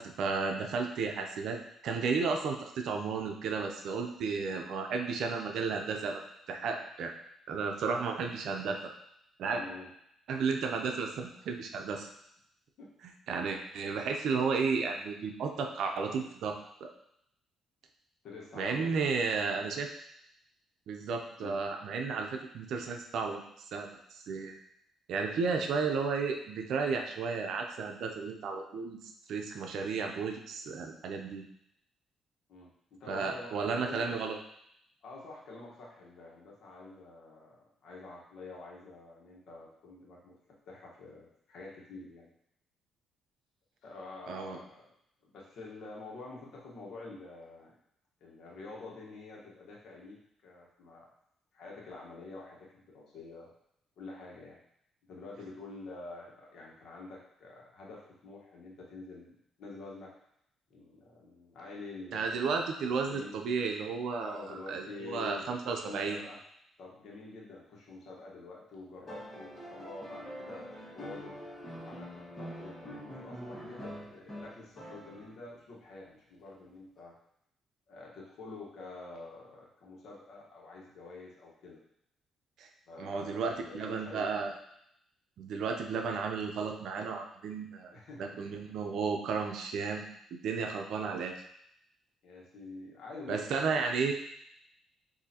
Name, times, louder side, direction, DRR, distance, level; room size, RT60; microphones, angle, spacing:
voice 1, 0.0-1.6 1.8-6.2 6.5-7.1 7.5-8.8 9.4-9.6 10.3-12.1 13.3-16.9 18.5-19.9 20.9-23.4 23.7-24.5 25.1-29.0 29.3-31.4 33.1-34.4 44.3-44.6 62.1-66.2 82.6-82.7 83.0-84.5 85.4-87.9 88.2-90.1 90.4-91.3 93.3-94.1, right 5 dB, 75° right, 3 dB, 0.6 m, -33 dB
voice 2, 9.5-9.9 12.8-12.9 18.2-18.9 21.4-21.6 32.5-34.2 35.0-40.3 40.7-42.3 43.8-44.9 45.2-47.7 48.2-51.1 51.5-53.5 54.0-54.6 55.1-60.2 60.7-63.3 64.2-66.4 66.8-70.7 70.9-71.4 71.8-77.1 77.9-81.8 82.9-84.5 87.9-88.4 92.2-93.8, left 3 dB, 70° left, -3 dB, 1.3 m, -47 dB
sound 1, 69.1-75.5 77.0-77.1, equal, 25° left, 1.5 m, -45 dB
6.5 x 2.7 x 2.9 m, 0.75 s
cardioid pair, 90°, 0 cm